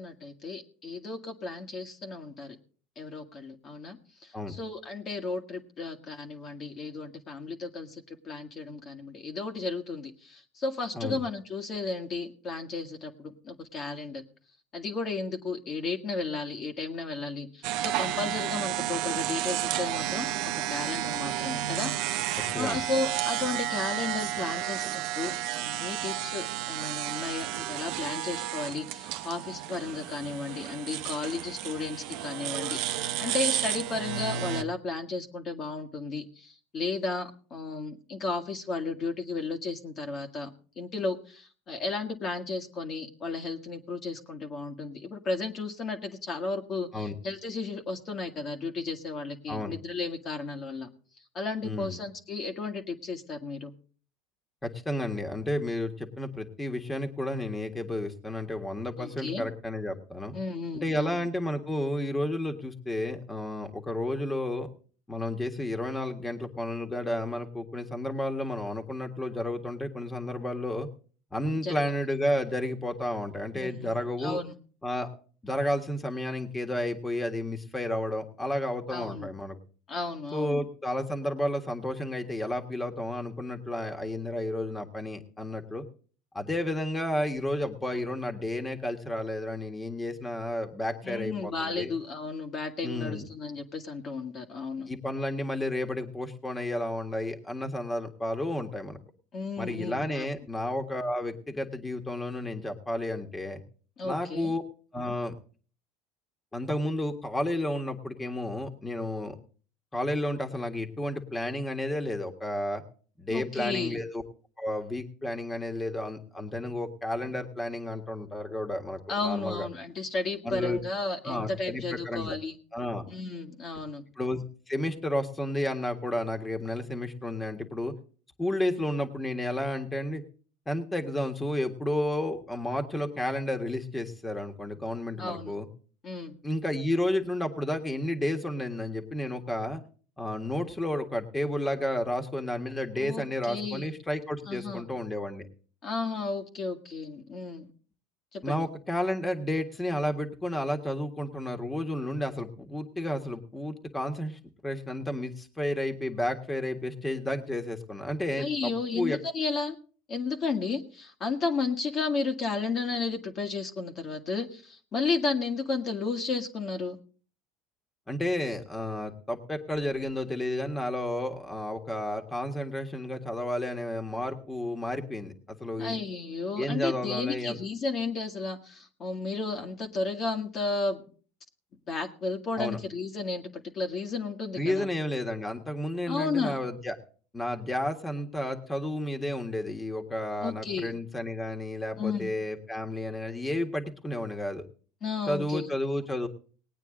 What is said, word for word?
ఉన్నట్టయితే ఏదో ఒక ప్లాన్ చేస్తూనే ఉంటారు. ఎవరో ఒకళ్ళు. అవునా? అవును. సో, అంటే రోడ్ ట్రిప్ ఆహ్, కానివ్వండి, లేదు అంటే ఫ్యామిలీతో కలిసి ట్రిప్ ప్లాన్ చేయడం కానివ్వండి, ఏదో ఒకటి జరుగుతుంది. సో, ఫస్ట్‌గా అవును. మనం చూసేదేంటి ప్లాన్ చేసేటప్పుడు? ఒక క్యాలెండర్. అది గూడా ఎందుకు? ఏ డేట్‌న వెళ్ళాలి? ఏ టైంన వెళ్ళాలి? సో, కంపల్సరీగా మనకు టోటల్‌గా డీటెయిల్స్ ఇచ్చేది మాత్రం ఒక క్యాలెండర్ మాత్రమే కదా! ఆ! ఖచ్చితంగా. సో, అటువంటి క్యాలెండర్ ప్లాన్ చేసేటప్పుడు మీ టిప్స్ ఏమైనా ఉన్నాయా? అంటే ఎలా ప్లాన్ చేసుకోవాలి? ఆఫీస్ పరంగా కానివ్వండి, అండ్ కాలేజ్ స్టూడెంట్స్‌కి కానివ్వండి, అంటే స్టడీ పరంగా వాళ్ళెలా ప్లాన్ చేసుకుంటే బావుంటుంది? లేదా ఆహ్, ఇంకా ఆఫీస్ వాళ్ళు డ్యూటీకి వెళ్ళొచ్చేసిన తర్వాత ఇంటిలో ఆహ్, ఎలాంటి ప్లాన్ చేసుకొని వాళ్ళ హెల్త్‌ని ఇంప్రూవ్ చేసుకుంటే బావుంటుంది? ఇప్పుడు ప్రెజెంట్ చూస్తున్నట్టయితే చాలా వరకు అవును. హెల్త్ ఇష్యూస్ వస్తున్నాయి కదా! డ్యూటీ చేసే వాళ్ళకి అవును. నిద్రలేమి కారణాల వల్ల. అలాంటి హ్మ్. పర్సన్స్‌కి ఎటువంటి టిప్స్ ఇస్తారు మీరు? ఖచ్చితంగా అండి. అంటే మీరు చెప్పిన ప్రతి విషయానికి కూడా నేను ఏకీభవిస్తాను. అంటే ఓకే. వంద శాతం కరెక్ట్ అనే జెప్తాను. హ్మ్. హ్మ్. అంటే ఎలా అవును. అంటే మనకు ఈ రోజుల్లో చూస్తే ఆహ్, ఒక రోజులో మనం చేసే ఇరవై నాలుగు గంటల పనులు గూడ మనకు కొన్ని సందర్భాల్లో మనం అనుకున్నట్లు జరుగుతుంటాయి. కొన్ని సందర్భాల్లో జరగవు. అన్‌ప్లానెడ్‌గా జరిగిపోతా ఉంటాయి. అంటే హ్మ్. జరగవు. అవును. ఆహ్, జరగాల్సిన సమయానికి ఇంకేదో అయిపోయి అది మిస్‌ఫైర్ అవ్వడం అలాగా అవుతా అవును. ఉంటాయి మనకు. అవును. సో, అవును. చాలా సందర్భాల్లో సంతోషంగా అయితే ఎలా ఫీల్ అవుతామో అనుకున్నట్లు అయిందిరా ఈరోజు నా పని అన్నట్లు. అదే విధంగా ఈరోజు అబ్బా! ఈరోజు నా డేనే కలిసి రాలేదురా! నేను ఏం చేసినా బ్యాక్ ఫైర్ హ్మ్. అయిపోతుంది. బాలేదు. అవును. బ్యాడ్ టైమ్ హ్మ్. నడుస్తుందని జెప్పేసి అంటూ ఉంటారు. అవును. ఈ పనులన్నీ మళ్ళీ రేపటికి పోస్ట్‌పోన్ అయ్యేలా ఉన్నాయి అన్న సందర్భాలు ఉంటాయి మనకు. హ్మ్. మరి హ్మ్. ఇలానే అవును. నా ఒక వ్యక్తిగత జీవితంలోనూ నేను చెప్పాలి అంటే ఓకే. నాకు ఆహ్, అంతకుముందు కాలేజీలో ఉన్నప్పటికేమో నేను కాలేజీలో ఉంటే అసలు నాకు ఎటువంటి ప్లానింగ్ అనేదే లేదు. ఒక డే ఓకే. ప్లానింగ్ లేదు. ఒక వీక్ ప్లానింగ్ అనేది లేదు. అన్ అంతెందుకు ఒక క్యాలెండర్ ప్లానింగ్ అంటుంటారు గూడా మనకు అవును. నార్మల్‌గా. అవును. అంటే స్టడీ మనలో పరంగా ఆ! ఎంత టైం స్టడీ ప్రకారంగా. చదువుకోవాలి? ఆ! హ్మ్. అవును. ఇప్పుడు సెమిస్టర్ వస్తుంది అన్నా కూడా నాకు రేపు నెల సెమిస్టర్ ఉంది అంటే ఇప్పుడు స్కూల్ డేస్‌లో ఉన్నప్పుడు నేను ఎలా అంటే అండి టెన్త్ ఎగ్జామ్స్ ఎప్పుడో మార్చ్‌లో క్యాలెండర్ రిలీజ్ చేసేసారనుకోండి గవర్నమెంట్ అవును. మనకు. హ్మ్. ఇంకా ఈ రోజుటి నుండి అప్పటిదాకా ఎన్ని డేస్ ఉండిందని జెప్పి నేనొక ఆహ్, నోట్స్‌లో ఒక టేబుల్‌లాగా రాసుకొని దాని మీద డేస్ అన్నీ ఓకే. రాసుకొని స్ట్రైక్ ఔట్స్ ఆహా! చేసుకుంటూ ఉండేవాడిని. ఆహా! ఓకే. ఓకే. హ్మ్. నా చెప్పండి. ఒక క్యాలెండర్ డేట్స్‌ని అలా బెట్టుకొని అలా చదువుకుంటున్న రోజుల నుండి అసలు పూర్తిగా అసలు పూర్తి కాన్సంట్రేషన్ అంతా మిస్ ఫైర్ అయిపోయి, బ్యాక్ ఫైర్ అయిపోయి స్టేజ్ దాకా చేసేసుకున్నా. అంటే అయ్యో! తప్పు ఎక్ ఎందుకని అలా? ఎందుకండి? అంత మంచిగా మీరు క్యాలెండర్ అనేది ప్రిపేర్ చేసుకున్న తర్వాత, మళ్ళీ దాన్నెందుకు అంత లూజ్ చేసుకున్నారు? అంటే ఆహ్, తప్పెక్కడ జరిగిందో తెలీదు గానీ నాలో ఆహ్, ఒక కాన్సంట్రేషన్‌గా చదవాలి అనే మార్పు మారిపోయింది. అసలు ఈ అయ్యో! ఏం అంటే చదవడంలే దేనికి? ఎం రీజన్ ఏంటి అసల? ఆహ్, మీరు అంత త్వరగా అంత బ్యాక్ అవును. వెళ్ళిపోవడానికి రీజన్ ఏంటి? పర్టిక్యులర్ రీజన్ ఉంటుంది కదా! రీజన్ ఏమి లేదండి. అంతకుముందేంటంటే అవునా? నా ధ్య నా ధ్యాసంతా చదువు మీదే ఉండేది. ఈ ఒక నా ఓకే. ఫ్రెండ్స్ అని గాని, హ్మ్. లేపోతే ఫ్యామిలీ అని గాని ఏవి పట్టించుకునేవాడిని గాదు. ఆ! చదువు, ఓకే. చదువు, చదువు.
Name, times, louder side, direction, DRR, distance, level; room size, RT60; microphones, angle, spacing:
voice 1, 0.0-2.5 2.9-14.2 14.7-21.9 22.5-40.5 40.8-50.9 51.3-53.7 59.0-59.5 60.3-61.2 71.6-71.7 73.5-74.5 78.9-79.3 79.9-80.6 91.0-94.9 99.3-100.3 104.0-104.5 113.3-114.0 119.1-122.5 123.1-124.0 135.2-135.5 136.0-136.4 143.0-143.9 144.4-144.8 145.8-147.7 148.3-148.6 158.4-159.8 160.1-167.0 175.8-181.0 181.9-184.9 186.1-186.6 190.4-190.9 192.0-192.3 195.0-195.7, left 4 dB, 40° left, 3 dB, 1.7 m, -33 dB
sound 1, 17.6-34.6, right 11 dB, 65° right, 0.8 m, -32 dB
voice 2, 51.6-52.0 54.6-60.3 60.7-64.7 65.1-70.9 71.3-74.4 74.8-75.1 75.4-79.6 80.3-85.8 86.3-91.9 92.8-93.3 94.9-99.0 99.6-103.6 104.0-104.6 104.9-105.3 106.5-109.3 109.9-112.8 113.2-114.2 114.6-119.7 120.4-120.8 121.2-122.4 122.7-123.0 124.2-127.9 128.4-130.2 130.7-135.7 136.4-139.8 140.2-145.5 148.4-159.2 168.1-176.0 176.6-177.6 182.6-182.8 184.6-187.0 187.3-194.6 195.3-196.3, left 1 dB, 15° left, 5 dB, 1.7 m, -32 dB
19.0 x 9.0 x 3.8 m, 0.41 s
hypercardioid pair, 80°, 0 cm